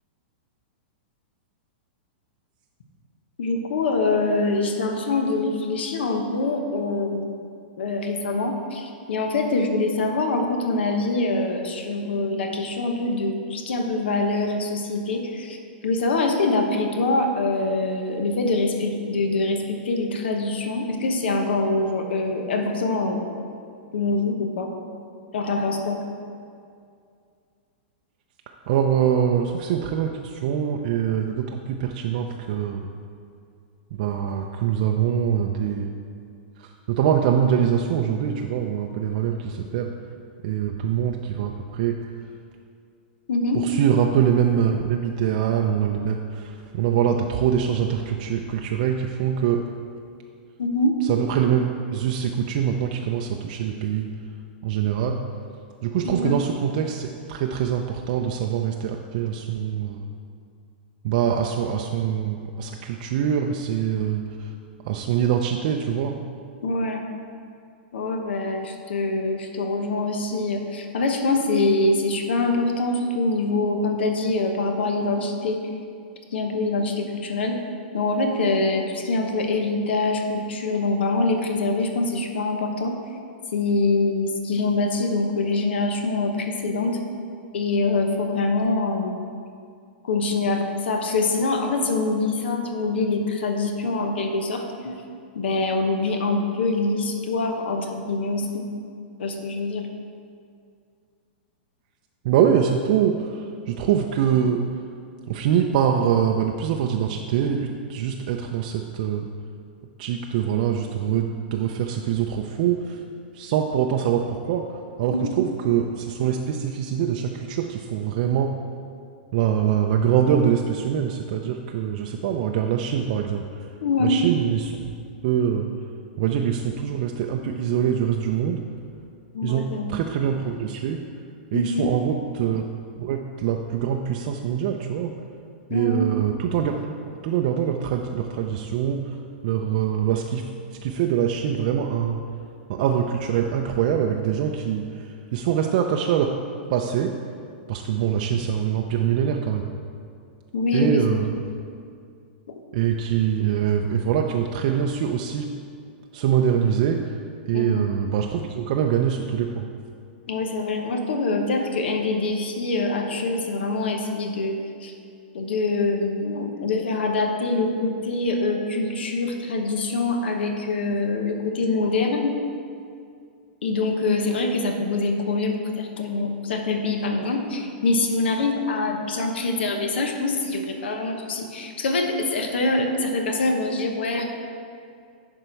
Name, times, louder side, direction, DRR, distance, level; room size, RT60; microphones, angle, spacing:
voice 1, 3.4-15.6 15.8-23.2 23.9-24.7 25.3-26.0 43.3-43.6 50.6-51.0 56.0-56.4 66.6-67.0 67.9-75.6 76.3-77.6 77.9-82.9 83.5-87.0 87.5-89.1 90.0-94.9 95.3-98.7 99.2-99.9 115.1-115.4 123.8-124.2 129.3-130.0 131.5-131.9 135.7-136.1 150.5-151.4 157.5-157.9 160.3-164.9 165.3-172.3 173.6-184.3, left 3 dB, 85° left, 4 dB, 1.1 m, -24 dB
voice 2, 28.7-32.9 33.9-35.9 36.6-39.9 40.4-42.0 43.5-49.6 51.0-54.1 54.6-55.2 55.8-60.1 61.0-64.5 64.8-66.2 102.2-104.6 105.3-109.3 110.0-113.0 113.3-114.6 115.0-118.5 119.3-123.7 124.0-124.9 125.2-125.7 126.2-128.6 129.4-131.0 131.5-132.7 133.0-135.1 135.7-137.0 137.2-139.2 139.4-140.4 140.7-142.2 142.7-146.3 146.7-147.1 147.7-149.7 150.7-151.3 152.7-155.5 156.1-157.2 157.5-159.7, right 8 dB, 50° right, 2 dB, 0.5 m, -24 dB
11.0 x 4.5 x 4.5 m, 2.3 s
supercardioid pair, 155°, 6 cm